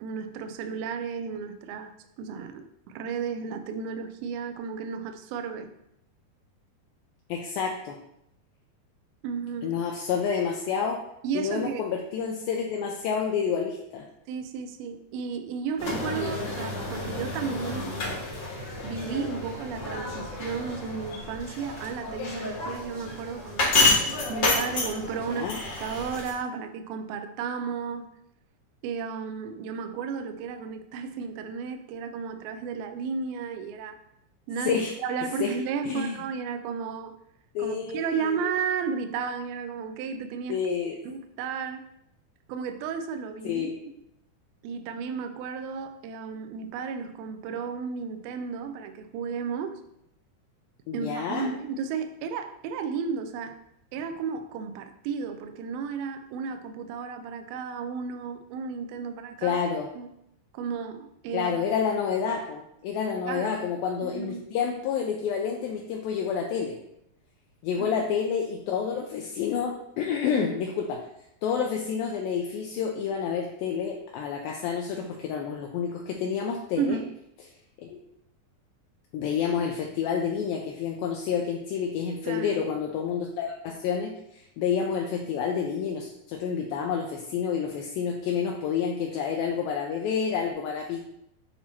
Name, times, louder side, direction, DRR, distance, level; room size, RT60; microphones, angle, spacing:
voice 1, 0.0-2.7 2.9-5.7 9.2-9.8 11.2-11.8 14.3-17.9 18.8-23.7 24.3-25.5 25.8-28.1 28.8-34.0 34.5-37.2 37.6-40.6 41.1-41.8 42.5-43.7 44.6-49.8 50.9-53.6 53.9-59.6 60.0-60.1 60.5-61.5 63.3-63.6 64.1-64.5 67.8-67.9 76.8-77.1 82.3-82.6, right 6 dB, 80° right, 7 dB, 2.3 m, -33 dB
voice 2, 7.3-8.0 9.6-11.0 11.3-14.0 25.3-25.6 34.7-34.9 35.4-35.5 35.8-36.2 37.6-38.4 40.5-41.0 43.4-43.7 50.9-51.5 59.4-59.9 61.3-66.8 67.6-71.0 71.4-77.0 77.8-77.9 79.1-91.1, left 7 dB, 80° left, 0 dB, 2.2 m, -29 dB
sound 1, 15.8-26.4, left 3 dB, 50° left, 1.3 m, -29 dB
8.5 x 2.9 x 4.2 m, 0.78 s
omnidirectional pair, 4.5 m